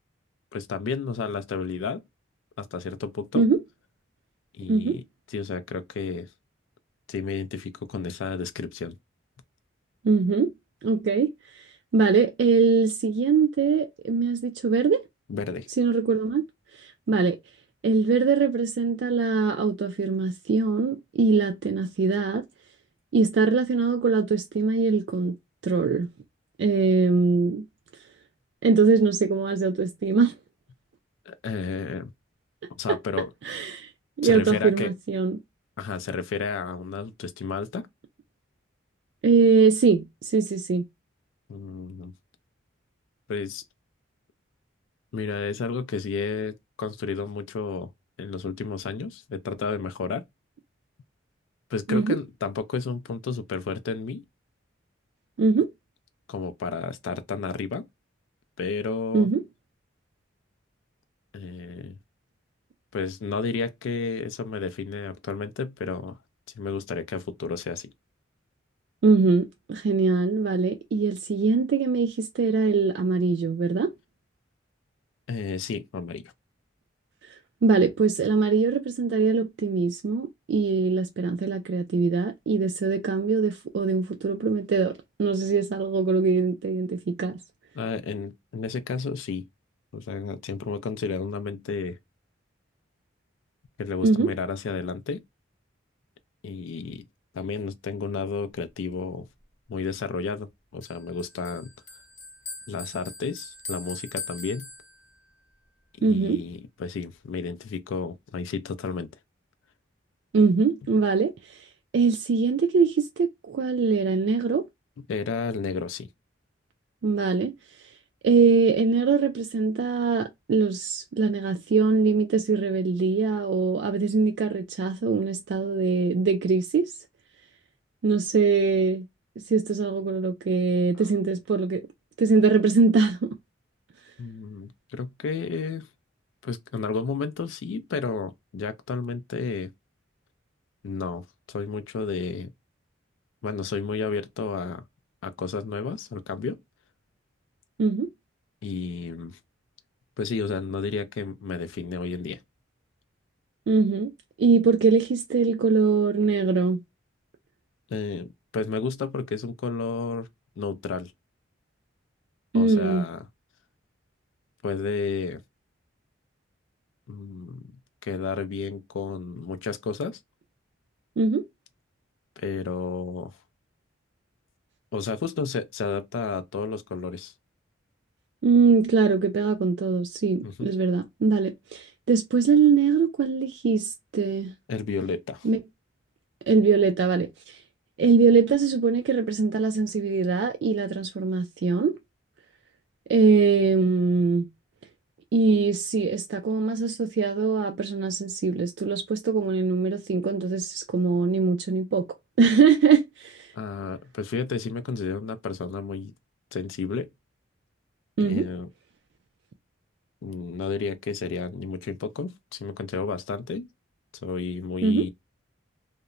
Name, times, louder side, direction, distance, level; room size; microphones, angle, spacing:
voice 1, 0.5-2.0 2.6-3.4 4.6-5.0 5.3-6.3 7.1-9.0 15.3-15.7 17.1-17.2 31.3-32.1 32.8-33.3 34.2-34.9 35.8-37.9 41.5-42.1 43.3-43.6 45.1-47.9 48.2-50.2 51.7-54.2 56.3-57.9 58.6-59.3 61.3-62.0 62.9-66.2 66.6-67.9 75.3-76.3 87.7-89.5 89.9-92.0 93.8-95.2 96.4-97.0 97.3-99.3 99.7-101.7 102.7-104.7 106.0-109.1 115.1-116.1 134.2-135.9 136.4-139.7 140.8-142.5 143.4-144.8 145.2-146.6 148.6-149.4 150.2-152.4 157.9-158.3 158.5-160.3 160.6-161.1 162.5-163.2 164.6-165.4 167.1-167.6 168.0-170.2 172.4-173.4 174.9-177.3 180.4-180.7 184.7-185.5 203.5-206.1 206.5-207.1 208.2-208.7 210.2-213.7 214.2-215.1, left 5 dB, 90° left, 0.3 m, -31 dB
voice 2, 4.7-5.0 10.0-10.5 10.8-11.3 11.9-15.0 15.8-16.4 16.8-17.4 17.8-22.4 23.1-25.3 25.6-26.1 26.6-27.6 28.6-30.3 32.9-33.0 33.4-33.9 34.2-35.4 39.2-40.8 51.9-52.2 55.4-55.7 59.1-59.4 69.0-73.9 77.6-87.4 94.0-94.3 106.0-106.4 110.3-111.6 111.9-114.7 117.0-117.5 118.2-126.9 128.0-129.0 129.5-131.8 132.2-133.3 147.8-148.1 153.7-154.1 154.4-156.8 162.5-163.0 171.2-171.4 178.4-184.5 185.4-185.6 186.5-187.6 188.0-192.0 193.1-194.5 195.3-202.0 202.4-203.5 208.2-208.5 214.8-215.1, right 4 dB, 65° right, 0.3 m, -22 dB
Bell, 100.8-105.3, left 3 dB, 35° left, 0.8 m, -41 dB
2.8 x 2.1 x 2.4 m
head